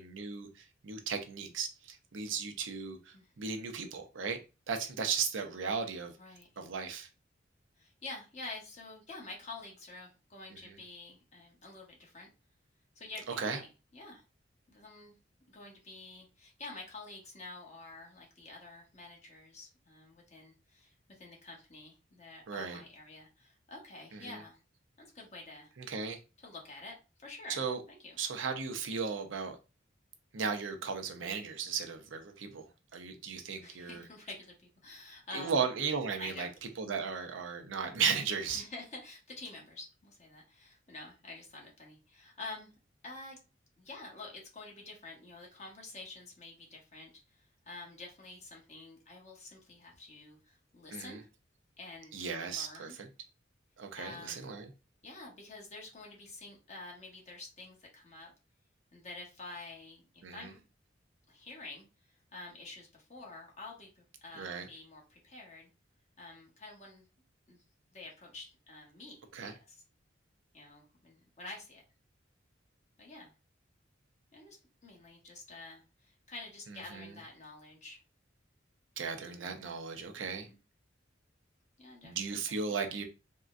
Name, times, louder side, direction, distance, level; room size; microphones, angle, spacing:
voice 1, 0.0-4.4 4.7-6.1 6.6-7.1 10.5-10.8 13.3-13.6 22.5-22.8 24.1-24.4 25.8-26.2 27.5-27.8 28.2-29.6 30.3-32.7 32.9-34.0 35.3-36.5 36.8-38.6 50.9-51.2 52.1-53.1 53.8-54.7 60.2-60.5 64.3-64.7 69.3-69.5 76.7-77.1 79.0-80.5 82.0-83.0, right 5 dB, 80° right, 0.6 m, -36 dB
voice 2, 3.1-3.5 6.2-6.5 7.8-12.3 12.9-13.7 13.9-14.2 14.7-15.1 15.5-24.6 25.0-25.7 26.4-26.9 27.2-27.6 27.9-28.1 33.6-35.6 36.2-36.5 38.5-42.7 43.0-43.4 43.8-51.3 51.8-53.0 53.9-54.5 55.0-58.3 58.9-60.6 61.3-61.8 62.3-65.7 66.2-67.0 67.5-67.6 67.9-69.2 69.4-69.8 70.5-71.8 73.0-73.3 74.3-74.6 74.8-78.0 79.2-79.5 80.3-80.6 81.8-82.1 82.5-82.6, left 2 dB, 40° left, 1.0 m, -48 dB
3.6 x 2.2 x 2.5 m
head